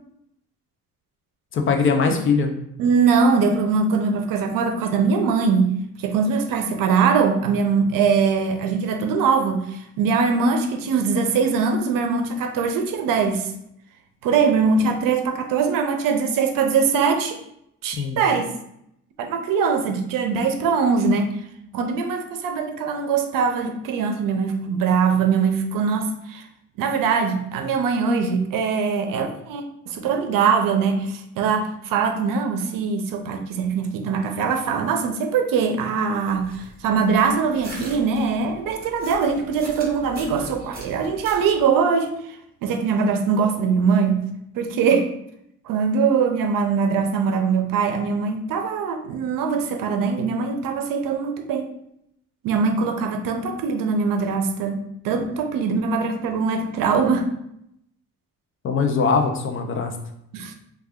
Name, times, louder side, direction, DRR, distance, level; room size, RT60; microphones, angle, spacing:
voice 1, 1.5-2.5 17.9-18.2 58.6-59.9, left 5 dB, 40° left, 4 dB, 0.4 m, -21 dB
voice 2, 2.8-13.5 14.2-17.4 17.8-18.4 19.2-21.3 21.7-26.4 26.8-42.1 42.6-44.3 44.5-45.1 45.7-51.7 52.4-57.2 60.3-60.5, right 5 dB, 85° right, 6 dB, 0.6 m, -22 dB
sound 1, 36.3-41.6, right 1 dB, 30° right, 0.7 m, -42 dB
3.3 x 2.3 x 3.5 m, 0.76 s
cardioid pair, 165°, 32 cm